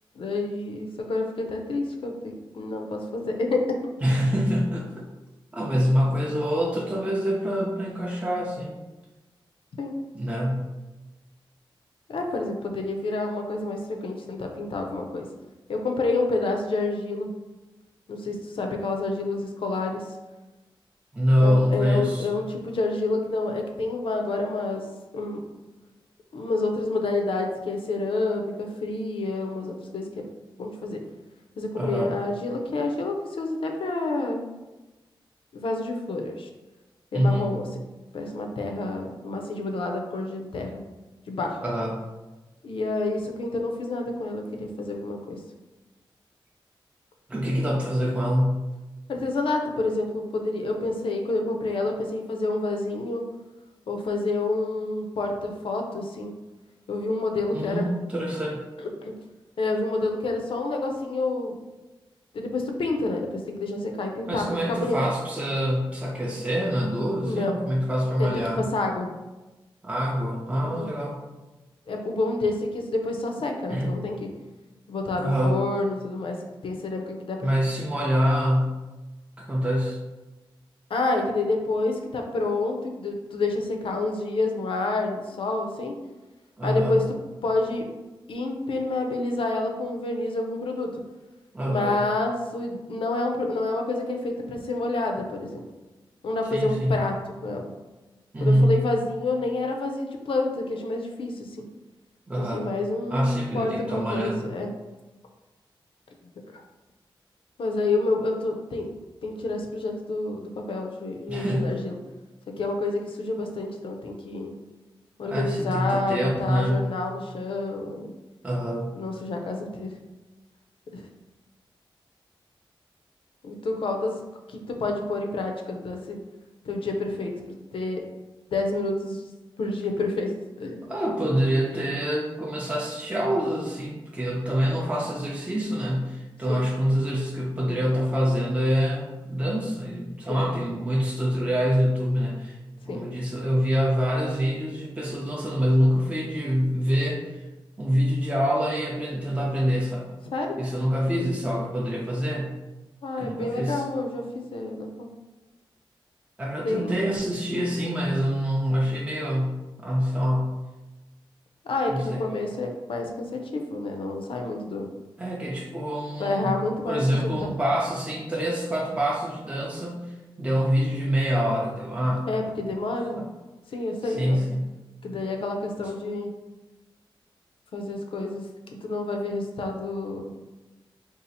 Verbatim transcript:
Daí, só que agora eu fiquei até triste que eu fiquei- não posso fazer. Ah, mas uma coisa ou outra talvez dê pra, pra encaixar, assim, Sim. né? É, por exemplo, poderia virar uma coisa mais frequente, tentar pintar alguma coisa. Eu comprei um pedaço de argila, não sei se tu sabe aquelas argilas escolares. É um, Não, não é um, é conheço. um tipo de argila que não. É que tem uma, agora umas, um- umas outras modalidades, que é cerâmica fria, umas outras coisas que é bom de fazer. Mas eu comprei a Aham. argila, que é a argila que se usa até pra vaso de flores. É Uhum. marrom, assim. Parece uma terra, uma cinza modelada cor de terra, de barro. Aham. E é isso que eu ainda não fiz nada com ela, eu queria fazer alguma coisa. O que que dá pra fazer com ela? Artesanato, por exemplo, poderia, eu pensei, quando eu comprei ela, eu pensei em fazer um vasinho ou fazer um porta-foto, assim. Eu vi um modelo que era, Hum, interessante. é, eu vi um modelo que era só um negocinho, e depois tu pinta, né? Depois tem que deixar secar e Mas pintar pra como é que ficar tu bonito. faz? Precisa, precisa aquecer, né? Duro, assim? Não, Como é que tu faz pra é, tem que molhar? passar água. Água? Ah, legal. É, o bom desse é que isso depois só seca, né? Tu não tem que botar no Aham. forno e tudo mais. Tem cerâmica que dá pra... Mas se molhar, o que acontece? Ah, e que daí depois que tá pronto, tu tu deixa secar uns dias no ar, no sol, assim. Aí depois Aham. tu pode impermeabilizar ela com verniz ou algum produto. Aham. Mas não é, um, não é uma coisa que é feita para ser molhada, por exemplo. Não dá pra fazer Sim, um sim. prato com ela. Quando eu falei Uhum. vasinho, nem era vasinho de planta, que acho mais difícil, assim. Achei Aham. mais Ah, um sim, porque tem porta que estar alguma coisa, molhando. é. Mas aí o meu, eu tô, tem, tem que tirar esse projeto do, do papel de, de engenharia da argila. Isso aqui é uma coisa que suja bastante, então tem que Ah, sim, tem que ter organizar, tempo, botar né? jornal no chão, Aham. não sujar a casa inteira. E tu, qual das, o que tu pode pôr em prática desse teu dia perfeito, pra ter dez minutos por dia perfeito? Ah, eu poderia ter começar a assistir aulas, assim, porque eu também não faço exercício, né? Então eu acho Sim, que um dos exercícios que eu poderia estar fazendo é dança. E, sei lá, tem muitos tutoriais no YouTube, né? Como eu sim. disse, eu via vários vídeos de pessoas dançando, mas eu nunca fui de ver um vídeo de aula e apren- tentar aprender, sabe? Sério? Isso eu nunca fiz, isso é algo que eu poderia fazer, Ah, que eu é nunca bem legal, fiz. eu já fiz, é legal. Ah, eu tentei Bem... assistir assim, mas eu não achei meio. Ah, sei lá, Ah, é não que no sei. começo é mais cansativo, né? Não sai muito do... É que é tipo Vai errar um, muito por mais se exemplo, um acertar. passo assim, três, quatro passos de dança, deu um vídeo de meia hora. Deu, ah, É, porque demora. sabe? Sim, eu sei. Sim, É. sim. Que daí é aquela questão de fazer as coisas que tu não vai ver resultado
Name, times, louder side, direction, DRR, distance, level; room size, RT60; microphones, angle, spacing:
voice 1, 0.1-3.8 9.8-9.9 12.1-15.3 15.7-17.3 18.1-20.0 21.4-24.8 25.1-25.4 26.3-30.1 30.6-31.0 31.6-34.4 35.5-36.5 37.1-37.7 38.1-40.8 41.3-41.6 42.6-45.4 49.1-53.2 53.9-56.3 56.9-57.9 58.8-59.1 59.6-61.6 62.3-65.0 67.2-67.6 68.2-68.3 68.6-69.1 70.6-70.9 71.9-74.3 74.9-76.4 76.6-77.5 80.9-86.0 86.6-87.0 87.4-87.9 88.3-91.0 91.6-95.6 96.2-97.1 97.4-97.7 98.4-101.7 102.5-104.7 106.5-106.6 107.6-108.9 109.2-112.0 112.6-114.5 115.2-118.1 119.0-120.0 120.9-121.1 123.4-124.1 124.5-126.2 126.7-127.3 127.7-128.0 128.5-129.2 129.6-130.3 130.6-130.8 136.5-136.6 140.3-140.4 142.8-143.0 150.3-150.6 153.0-155.1 156.6-157.0 161.6-164.9 166.2-167.5 172.3-173.2 173.7-174.4 175.0-176.3 177.7-178.4 178.8-180.3, left 2 dB, 80° left, 3 dB, 0.5 m, -28 dB
voice 2, 4.0-5.0 5.5-8.8 10.1-10.7 21.1-22.3 31.7-32.1 37.1-37.5 41.6-42.0 47.3-48.6 57.5-58.6 64.3-68.6 69.8-71.2 73.7-74.0 75.1-75.6 77.4-78.8 79.4-80.0 86.6-87.0 91.5-92.0 96.5-97.0 98.3-98.8 102.3-102.6 103.1-104.5 111.3-111.7 115.2-116.9 118.4-118.9 130.8-142.6 142.9-147.5 147.8-150.1 150.6-152.5 153.2-153.8 156.4-160.5 161.9-162.2 165.2-166.6 166.9-170.0 170.4-172.2 173.1-173.2 174.0-174.7, equal, 15° right, -3 dB, 0.5 m, -25 dB
2.8 x 2.4 x 4.0 m, 1.1 s
wide cardioid pair, 120°, 9 cm